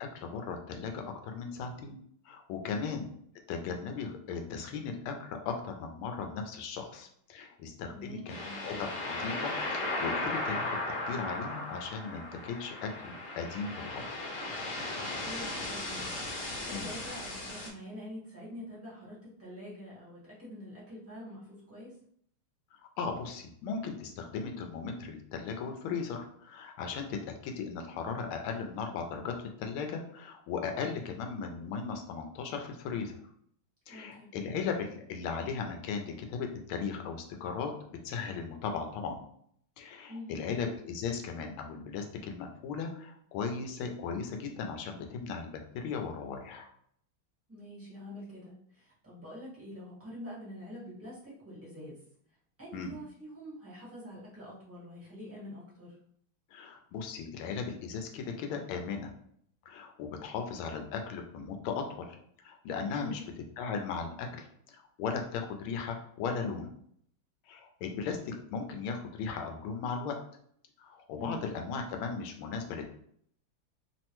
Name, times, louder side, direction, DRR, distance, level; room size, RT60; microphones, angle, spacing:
voice 1, 0.0-2.0 2.2-3.1 3.5-8.4 8.6-14.1 16.7-16.9 22.7-33.2 33.9-39.2 39.8-46.7 52.7-52.9 56.5-59.1 59.7-62.2 62.4-63.2 63.6-66.7 67.5-70.2 70.8-72.8, left 5 dB, 80° left, 4 dB, 1.4 m, -37 dB
voice 2, 7.9-8.6 15.1-22.0 33.9-34.3 40.1-40.4 47.5-51.9 52.6-56.0 62.9-63.2 71.2-71.4, equal, 10° right, -8 dB, 0.7 m, -46 dB
sound 1, 8.3-17.7, left 2 dB, 50° left, 1.1 m, -36 dB
3.7 x 2.1 x 2.9 m, 0.66 s
omnidirectional pair, 2.4 m